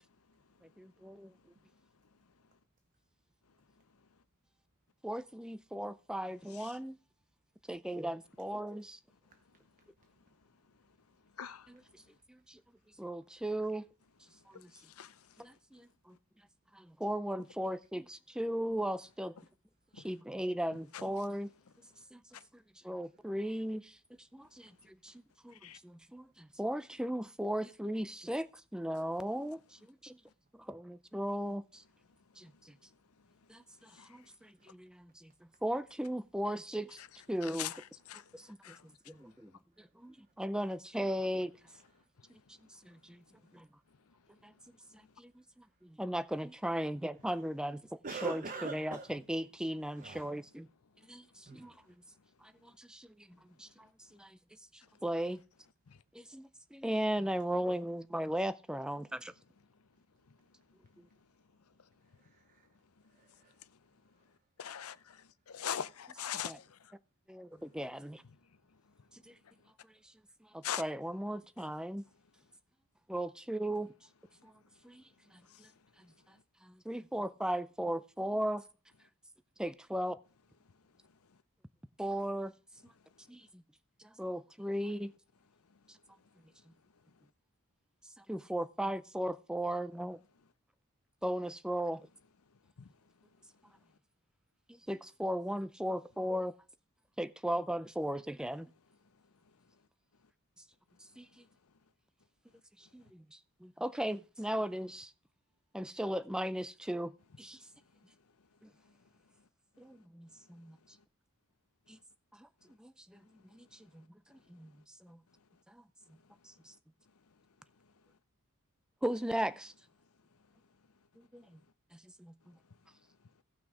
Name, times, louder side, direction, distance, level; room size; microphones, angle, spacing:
voice 1, 0.8-1.3 5.0-7.0 7.7-9.0 11.7-11.8 12.3-12.6 13.0-13.9 14.5-14.7 15.4-16.2 16.7-19.3 20.0-21.5 22.1-22.2 22.5-24.0 24.3-25.6 25.8-30.2 30.7-31.8 32.4-32.7 33.5-35.3 35.6-37.0 37.3-37.7 38.3-38.7 39.1-39.5 40.0-41.5 42.9-43.2 43.5-43.7 44.4-44.5 45.2-45.3 45.6-47.8 48.2-48.4 48.7-50.7 51.1-51.7 52.4-53.3 53.6-53.7 54.1-54.4 55.0-55.4 56.1-59.3 66.4-66.6 67.3-68.2 69.3-69.4 70.5-72.0 73.1-73.9 74.4-74.5 74.8-75.0 76.6-78.6 79.6-80.2 82.0-82.5 82.8-82.9 83.3-83.5 84.2-85.1 88.3-90.2 91.2-92.0 94.7-96.5 97.2-98.7 101.2-101.3 102.8-103.2 103.6-105.1 105.7-107.1 107.4-107.6 109.8-110.8 111.9-112.0 112.4-112.5 112.8-113.2 113.5-113.7 113.9-114.0 114.3-114.7 115.0-115.2 115.7-115.8 116.4-116.7 119.0-119.7 121.2-121.6 122.2-122.3, equal, 5° right, 0.4 m, -37 dB
voice 2, 11.4-11.7 15.0-15.1 19.9-20.0 20.9-21.1 22.3-22.4 25.6-25.8 34.0-34.1 37.0-37.1 37.4-38.2 38.6-38.8 55.9-56.0 64.6-66.8 70.6-70.8 75.5-75.6 92.8-92.9, left 9 dB, 75° left, 0.7 m, -41 dB
voice 3, 48.0-49.1 49.9-50.3 51.5-51.8 62.2-62.7 63.1-63.5, right 3 dB, 35° right, 0.9 m, -43 dB
17.0 x 6.1 x 4.9 m
head